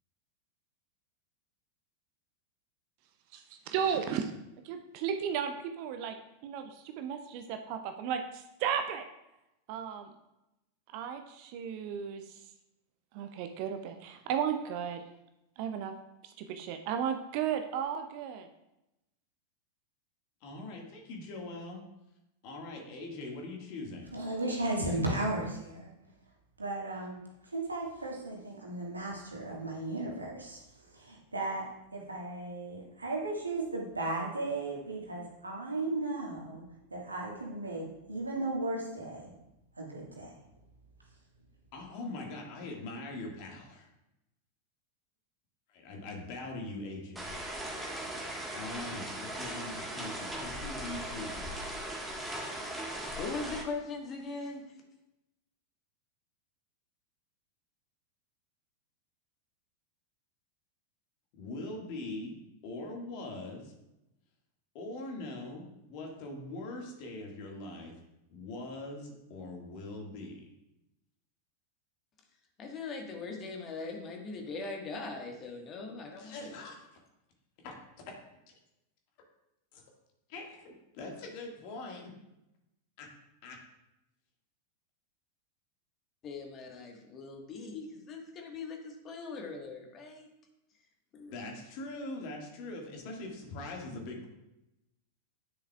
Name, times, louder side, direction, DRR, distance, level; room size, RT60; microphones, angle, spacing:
voice 1, 3.3-4.3 4.6-6.2 6.4-9.1 9.7-10.1 10.9-12.4 13.1-15.0 15.6-15.9 16.4-18.5, right 8 dB, 45° right, 7 dB, 0.5 m, -34 dB
voice 2, 20.4-21.8 22.4-24.1 41.7-43.9 45.7-47.4 48.2-51.5 61.4-63.7 64.7-67.9 68.3-70.4 76.2-76.8 77.6-77.7 78.1-78.2 78.5-78.6 79.7-79.8 80.3-82.1 83.0-83.1 83.4-83.6 91.3-94.3, left 2 dB, 45° left, 1 dB, 1.8 m, -42 dB
voice 3, 24.1-25.9 26.6-27.2 27.5-30.6 30.9-31.6 31.9-36.6 36.9-37.8 38.1-39.2 39.8-40.3, right 2 dB, 80° right, -1 dB, 1.7 m, -35 dB
sound 1, 47.2-53.6, right 1 dB, 5° right, 1.4 m, -38 dB
voice 4, 52.5-54.8 72.6-76.5 86.2-90.3 91.1-91.5, left 4 dB, 30° left, 2 dB, 1.5 m, -41 dB
10.0 x 6.4 x 2.4 m, 0.90 s
figure-of-eight pair, 90°, 0 cm